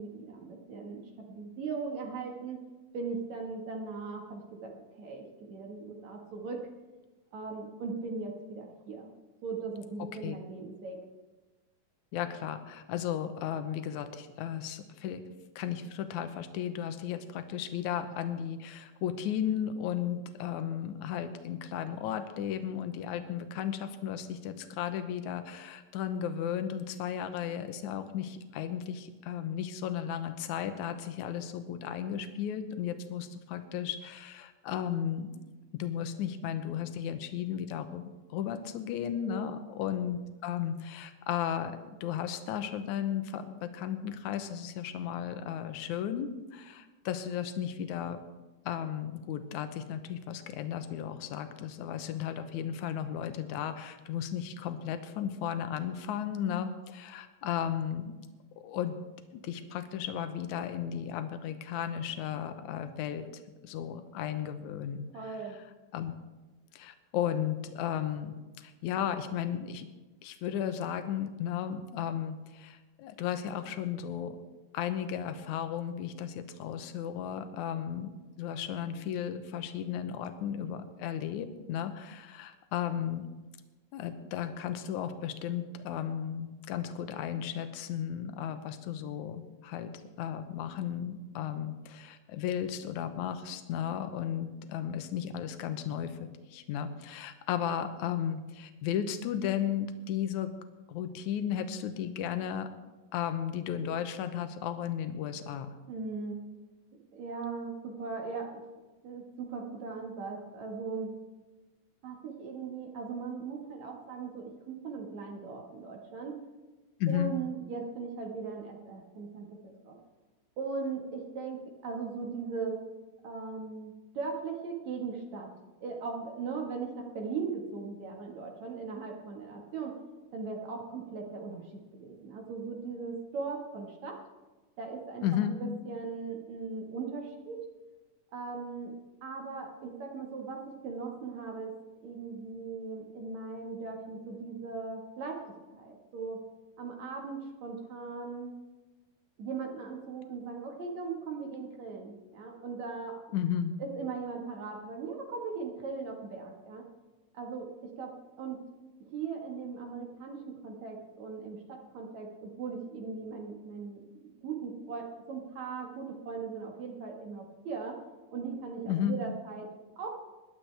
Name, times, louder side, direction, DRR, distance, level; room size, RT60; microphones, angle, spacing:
voice 1, 0.0-2.6 2.9-6.6 7.3-9.1 9.4-11.0 39.2-39.6 65.1-65.6 105.9-106.4 107.1-108.6 109.0-111.1 112.0-116.4 117.1-120.0 120.6-122.8 123.2-125.5 125.8-129.9 130.3-134.2 134.8-137.6 138.3-138.9 139.2-141.7 142.0-145.4 145.7-146.4 146.8-148.5 149.4-153.2 153.8-156.8 157.3-157.7 158.0-158.6 159.0-168.0 168.3-169.7 170.0-170.1, right 4 dB, 60° right, 1 dB, 2.8 m, -39 dB
voice 2, 12.1-15.2 15.6-35.5 35.7-48.2 48.7-58.2 58.6-58.9 59.3-63.3 63.6-65.0 65.9-66.1 66.7-69.9 70.2-74.4 74.7-78.1 78.4-83.2 83.9-89.9 90.2-100.5 100.9-102.7 103.1-105.7 117.0-117.3 135.2-135.6 153.3-153.7 168.9-169.2, left 9 dB, 70° left, 8 dB, 2.2 m, -34 dB
20.0 x 11.5 x 3.4 m, 1.2 s
omnidirectional pair, 3.8 m